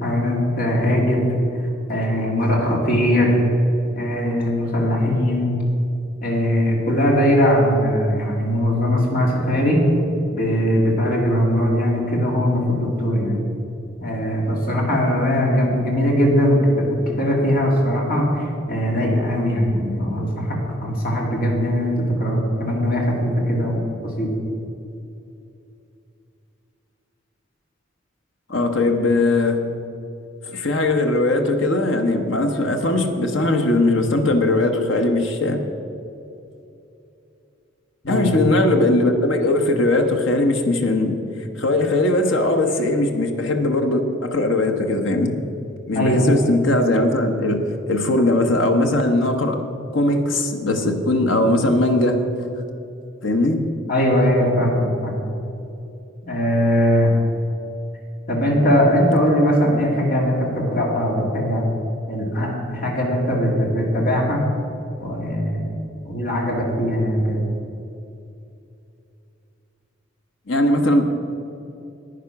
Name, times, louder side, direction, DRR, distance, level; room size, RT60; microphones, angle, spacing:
voice 1, 0.0-1.2 1.9-3.3 3.9-5.5 6.2-9.8 10.3-13.4 14.0-20.6 20.8-21.9 22.2-24.3 38.0-38.4 45.9-46.3 53.9-55.2 56.2-57.1 58.3-61.6 62.1-64.4 65.0-65.7 66.0-67.4, equal, 45° left, -2 dB, 2.5 m, -20 dB
voice 2, 28.5-29.6 30.5-35.6 38.1-41.2 41.6-45.3 45.9-49.6 49.9-52.2 53.2-53.6 70.5-71.0, left 2 dB, 70° left, 4 dB, 1.1 m, -19 dB
10.0 x 9.6 x 5.9 m, 2.7 s
head